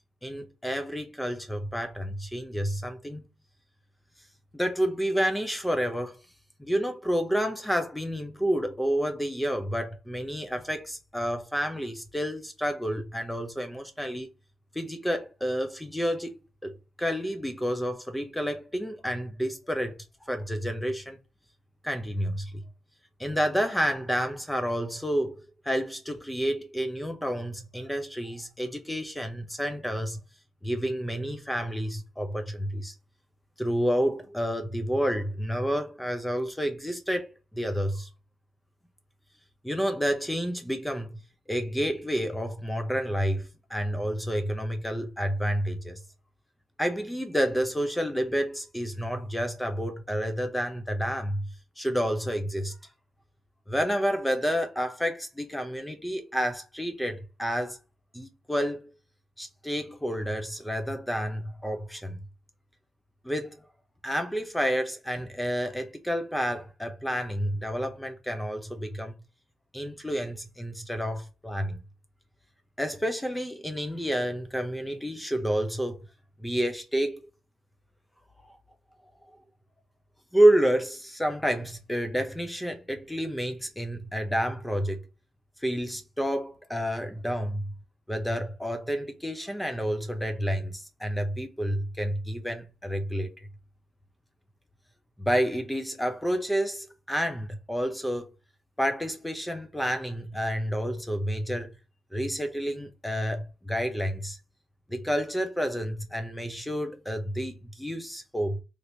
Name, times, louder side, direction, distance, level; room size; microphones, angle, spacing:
voice 1, 0.2-3.3 4.5-6.2 6.6-14.3 14.7-16.7 17.0-19.9 20.3-21.2 21.8-22.6 23.2-25.4 25.6-30.2 30.6-32.9 33.6-37.3 37.5-38.1 39.6-41.2 41.5-46.0 46.8-51.5 51.8-52.7 53.7-57.8 58.1-58.9 59.4-62.2 63.2-63.6 64.0-69.1 69.7-71.8 72.8-76.0 76.4-77.3 80.3-85.0 85.6-87.7 88.1-93.3 95.2-98.3 98.8-101.7 102.1-104.4 104.9-108.6, equal, 5° left, 0.5 m, -29 dB
3.1 x 2.8 x 2.6 m
cardioid pair, 90°, 0 cm